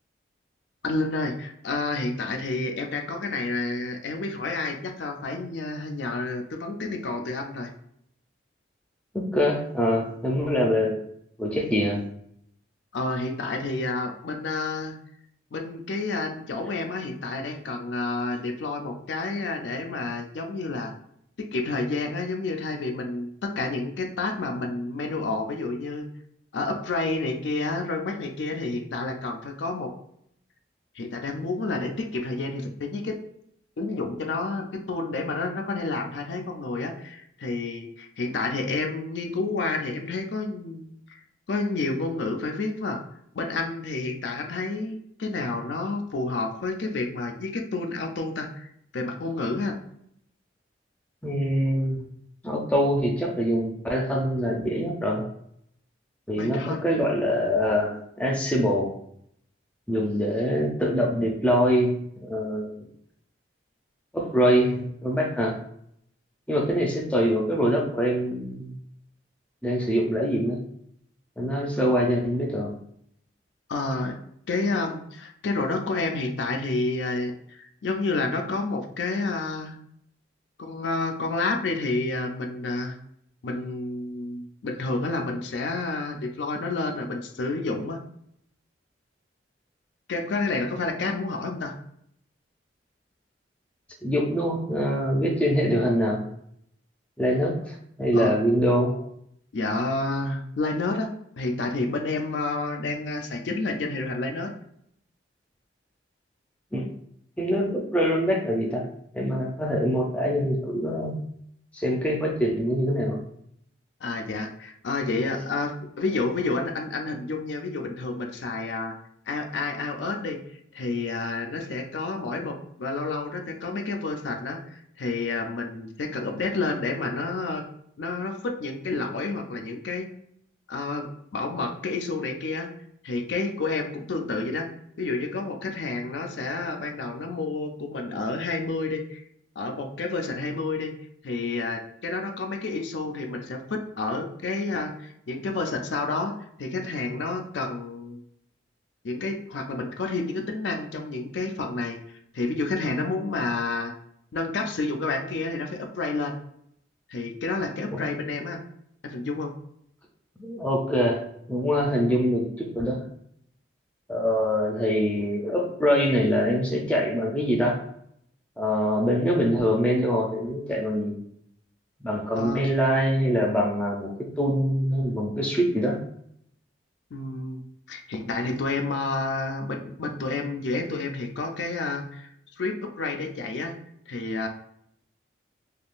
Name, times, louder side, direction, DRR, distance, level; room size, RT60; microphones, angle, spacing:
voice 1, 0.8-7.7 12.9-14.9 15.5-20.9 21.4-26.1 26.5-29.9 31.0-33.2 33.8-41.2 41.5-43.0 43.3-49.8 56.4-56.9 73.7-74.2 74.5-79.8 80.6-83.0 83.4-88.0 90.1-91.8 98.1-98.3 99.5-101.1 101.4-104.5 114.0-118.9 119.3-120.4 120.7-127.7 128.0-130.1 130.7-132.7 133.0-134.7 135.0-139.2 139.6-140.9 141.2-146.3 146.6-148.2 149.0-152.0 152.3-153.9 154.3-156.4 157.1-158.6 159.0-159.5 172.3-172.7 177.1-182.3 182.6-183.8 184.1-184.5, left 3 dB, 75° left, 4 dB, 0.4 m, -30 dB
voice 2, 9.1-11.0 11.4-12.0 51.2-52.0 52.4-55.2 56.3-58.9 59.9-62.0 62.2-62.9 64.1-65.6 66.5-68.7 69.6-70.6 71.4-72.7 94.0-96.2 97.2-98.9 106.7-106.9 107.4-108.9 109.1-111.2 111.7-113.2 157.9-158.0 160.4-161.2 161.5-163.0 164.1-167.8 168.6-171.1 172.0-176.0, equal, 5° left, -1 dB, 0.5 m, -24 dB
3.5 x 2.3 x 2.5 m, 0.70 s
head